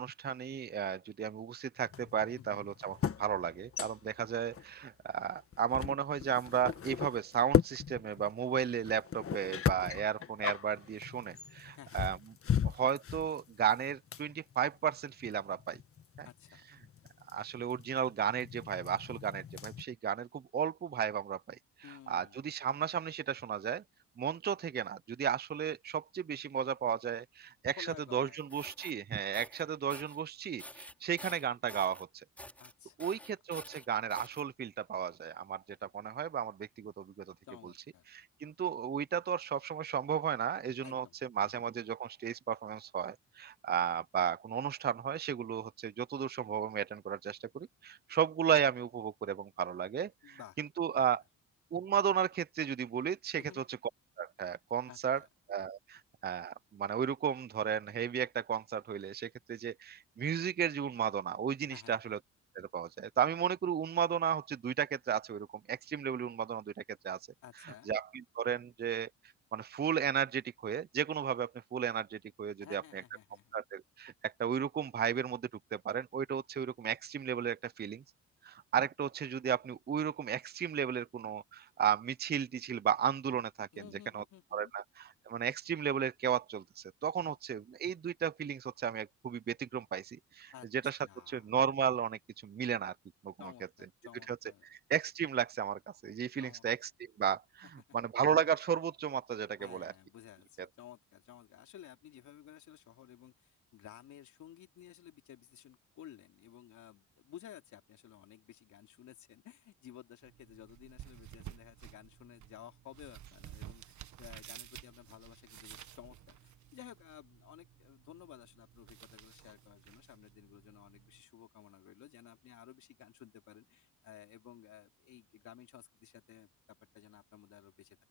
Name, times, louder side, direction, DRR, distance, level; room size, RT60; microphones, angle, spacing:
voice 1, 0.0-12.2 12.6-15.8 16.2-16.3 17.3-21.6 22.1-23.8 24.2-27.9 28.1-32.2 33.0-37.3 38.1-41.1 41.4-51.2 51.7-53.6 54.2-55.2 55.5-62.2 62.5-66.7 67.0-67.2 67.9-69.1 69.5-73.0 73.5-78.0 78.4-83.7 84.1-84.2 84.5-91.0 91.3-92.9 93.2-93.3 94.3-94.4 94.7-96.9 97.2-99.9, right 8 dB, 35° right, 0.7 m, -34 dB
sound 1, 1.8-4.3 4.5-4.7 5.4-19.8, left 8 dB, 45° left, 1.6 m, -37 dB
voice 2, 2.4-2.7 11.8-12.0 16.2-16.7 21.8-22.6 27.8-28.4 32.6-33.3 37.4-38.1 40.8-41.1 41.5-41.6 50.2-50.6 50.9-51.1 53.4-53.6 54.9-55.3 61.7-62.2 67.4-67.9 72.6-73.6 83.7-84.7 87.2-87.4 90.5-90.7 91.0-91.5 93.4-94.7 96.4-96.6 99.6-128.0, left 11 dB, 75° left, 3.3 m, -54 dB
sound 2, 28.4-28.9 29.3-29.6 29.9-30.2 30.6-32.0 32.4-32.7 33.0-34.4, left 1 dB, 5° left, 5.5 m, -49 dB
sound 3, 110.2-121.2, right 12 dB, 70° right, 1.5 m, -53 dB
open air
cardioid pair, 90°, 30 cm